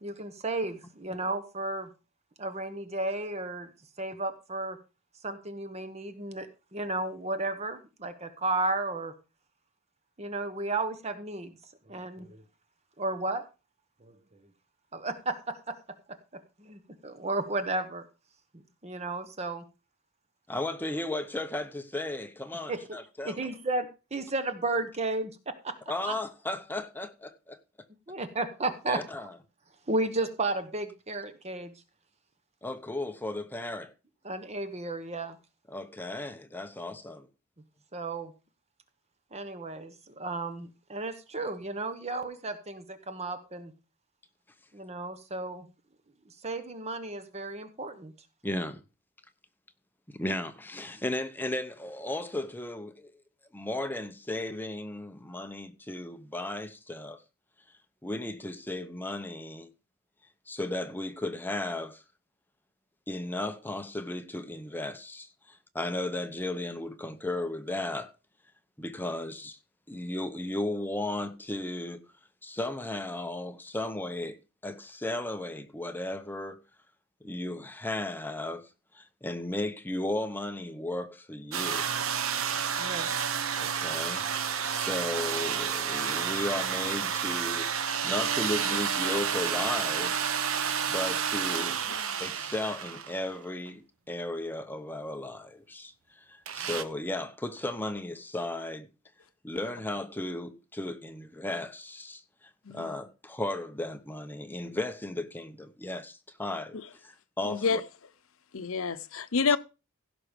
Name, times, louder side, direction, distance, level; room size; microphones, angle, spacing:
voice 1, 0.0-1.9 2.4-3.7 4.0-4.8 5.2-6.5 6.7-9.1 10.2-11.6 11.9-12.4 13.0-13.4 14.0-14.1 14.9-15.7 16.6-18.0 18.8-19.6 22.7-23.0 23.2-25.3 25.6-25.7 26.0-26.2 28.1-29.0 29.9-31.7 34.2-35.4 37.9-38.3 39.3-43.7 44.7-45.7 46.4-48.1 82.8-83.3, right 2 dB, 30° right, 1.1 m, -33 dB
voice 2, 20.5-23.4 25.9-27.6 28.9-29.4 32.6-33.9 35.7-37.3 48.4-48.8 50.1-53.1 53.5-57.2 58.0-59.7 60.5-62.0 63.1-68.1 68.8-69.6 69.9-72.0 72.4-76.6 77.2-78.7 78.9-81.9 83.6-90.5 90.9-91.9 92.2-98.9 99.4-107.8, left 1 dB, 10° left, 0.8 m, -35 dB
sound 1, 81.5-93.4 96.5-96.8, right 7 dB, 70° right, 1.0 m, -30 dB
voice 3, 107.4-107.8 108.5-109.6, left 5 dB, 70° left, 0.7 m, -29 dB
16.5 x 5.9 x 5.2 m
head